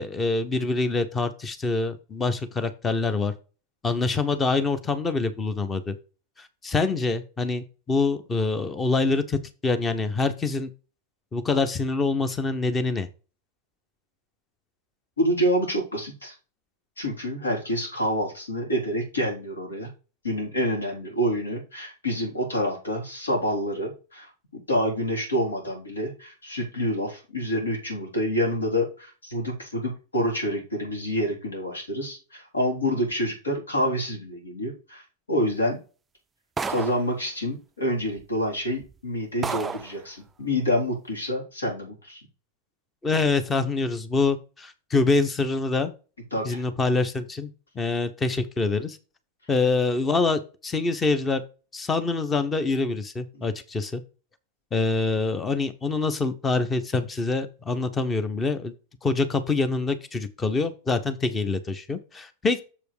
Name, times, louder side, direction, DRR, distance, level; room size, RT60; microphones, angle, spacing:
voice 1, 0.0-3.3 3.8-6.0 6.4-10.7 11.3-13.1 43.0-45.9 46.4-47.5 47.7-49.0 49.5-51.4 51.7-54.0 54.7-58.7 59.0-62.6, left 3 dB, 15° left, 11 dB, 1.1 m, -25 dB
voice 2, 15.2-16.3 17.0-19.9 20.2-35.0 35.3-35.8 36.7-42.2 46.3-46.6 53.3-53.5, equal, 75° left, -1 dB, 4.1 m, -27 dB
sound 1, 36.6-37.1 38.2-38.3 38.8-38.9 39.4-40.0, right 5 dB, 15° right, 0.4 m, -31 dB
7.2 x 5.0 x 4.8 m, 0.33 s
figure-of-eight pair, 90°, 0 cm